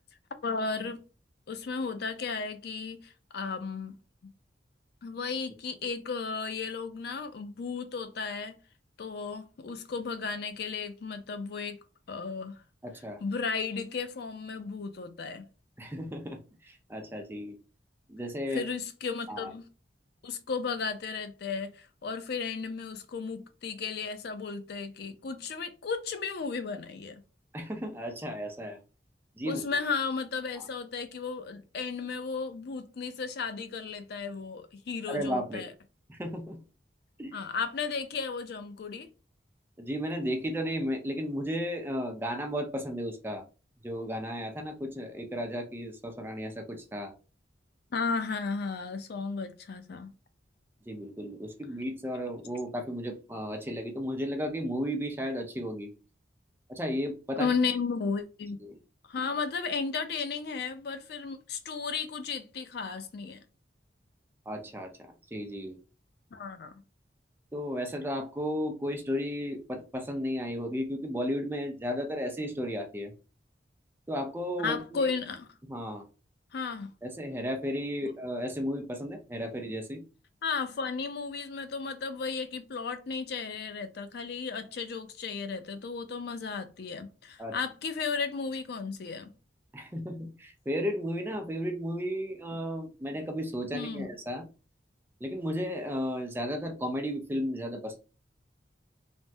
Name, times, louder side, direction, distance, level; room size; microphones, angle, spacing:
voice 1, 0.4-1.0 1.5-4.0 5.0-8.6 9.0-11.8 12.1-12.5 13.2-15.4 18.5-19.7 20.2-27.1 29.5-35.7 37.3-39.1 47.9-50.1 57.4-58.6 59.1-63.4 66.3-66.7 74.6-75.5 76.5-76.9 78.0-78.1 80.4-89.3 93.7-94.1, left 5 dB, 60° left, 0.4 m, -34 dB
voice 2, 12.8-13.2 15.8-17.6 18.1-18.7 19.3-19.5 27.5-28.8 29.4-29.6 30.6-30.7 35.1-35.7 36.1-36.6 37.2-37.4 39.8-43.4 43.8-47.1 50.9-55.9 56.7-57.5 58.6-58.8 64.5-65.8 67.5-73.1 74.1-75.1 75.7-76.0 77.0-80.0 87.4-87.6 89.7-94.4 95.2-98.0, equal, 10° right, 0.5 m, -34 dB
3.3 x 2.0 x 2.7 m
head